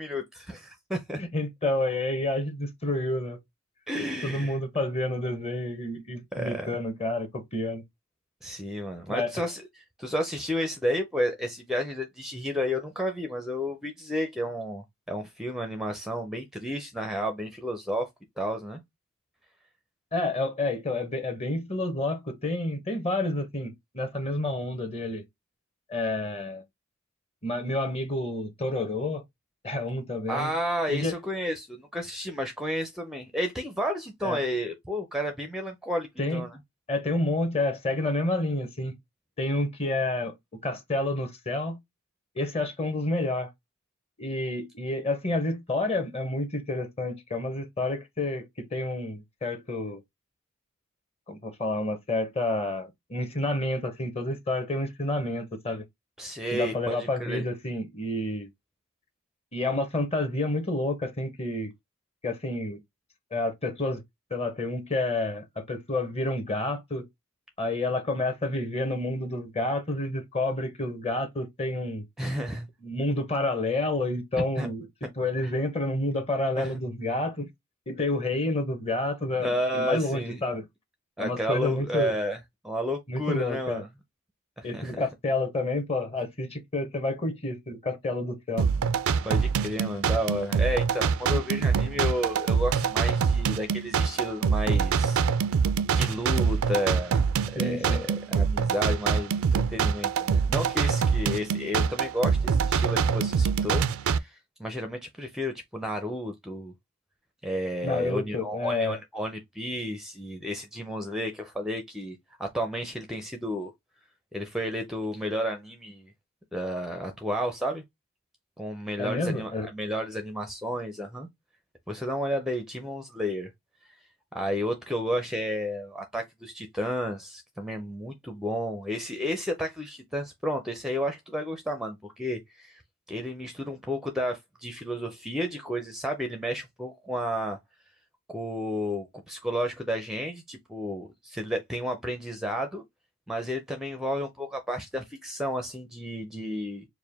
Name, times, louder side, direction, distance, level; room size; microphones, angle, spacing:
voice 1, 0.0-1.2 3.9-4.6 6.3-6.7 8.4-18.1 18.4-18.8 30.3-36.6 56.2-57.4 72.2-72.7 74.4-74.7 76.6-76.8 79.4-80.4 81.2-82.4 82.6-83.9 84.6-85.0 89.2-95.2 95.9-97.2 97.5-106.7 107.4-113.7 114.3-116.1 116.5-117.8 118.6-121.3 121.9-123.5 124.3-132.8 133.1-137.6 138.3-142.8 143.3-146.8, equal, ahead, 0.5 m, -32 dB
voice 2, 1.2-3.4 4.2-7.8 9.1-9.3 20.1-25.2 25.9-26.6 27.4-29.2 29.6-30.5 30.9-31.2 34.2-34.4 36.2-36.4 36.9-39.0 39.4-40.4 40.6-41.8 42.3-43.5 44.2-50.0 51.3-55.8 56.5-58.5 59.5-61.7 62.2-62.8 63.3-64.0 64.3-67.1 67.6-72.0 72.8-77.5 77.9-80.6 81.2-82.1 83.1-83.8 84.6-88.7 91.3-91.4 97.6-98.0 107.8-109.0 119.0-119.7, left 2 dB, 30° left, 1.0 m, -29 dB
sound 1, 88.6-104.2, right 6 dB, 70° right, 0.4 m, -25 dB
4.7 x 2.1 x 3.5 m
head